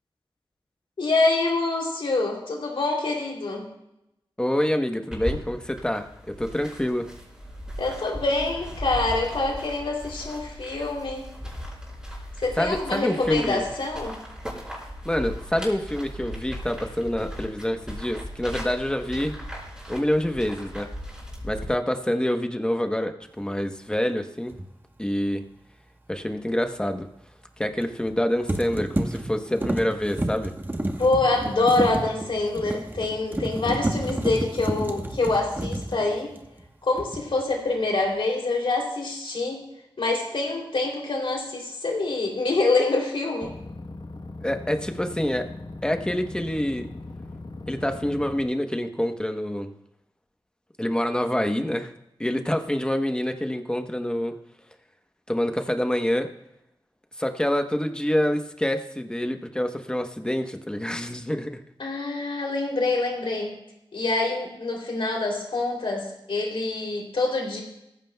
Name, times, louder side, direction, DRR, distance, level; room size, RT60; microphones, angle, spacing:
voice 1, 1.0-3.7 7.8-11.3 12.4-14.1 31.0-36.3 36.8-39.6 40.0-43.5 61.8-63.5 63.9-67.6, left 3 dB, 80° left, 0 dB, 3.0 m, -25 dB
voice 2, 4.4-6.1 6.4-7.1 12.6-13.6 15.0-19.3 19.9-20.9 21.4-24.6 25.0-25.4 26.1-27.1 27.6-30.5 44.4-45.5 45.8-46.9 47.7-49.7 50.8-51.9 52.2-54.4 55.3-56.3 57.2-61.6, left 1 dB, 10° left, 5 dB, 1.0 m, -26 dB
sound 1, 5.1-21.7, equal, 5° right, 5.5 m, -38 dB
sound 2, 24.5-24.7 27.8-28.2 28.5-36.7 37.0-37.4, right 1 dB, 25° right, 1.1 m, -30 dB
sound 3, 43.4-48.4, left 2 dB, 55° left, 1.1 m, -39 dB
19.0 x 15.0 x 2.3 m, 0.86 s
wide cardioid pair, 85°, 9 cm